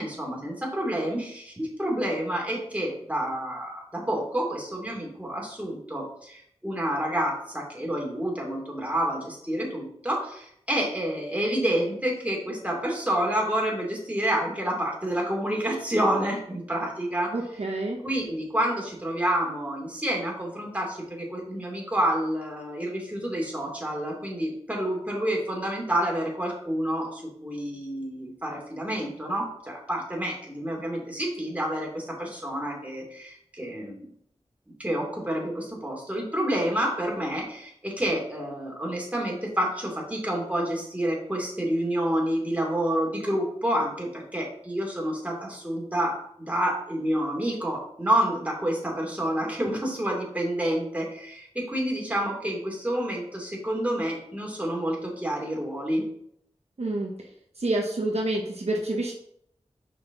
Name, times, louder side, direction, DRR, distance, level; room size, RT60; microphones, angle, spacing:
voice 1, 0.0-17.6 18.0-34.1 34.8-56.0, right 1 dB, 10° right, -2 dB, 2.8 m, -29 dB
voice 2, 17.3-18.0 56.8-57.1 57.6-59.1, right 2 dB, 65° right, -1 dB, 1.0 m, -28 dB
6.5 x 6.0 x 3.9 m, 0.69 s
wide cardioid pair, 65°, 12 cm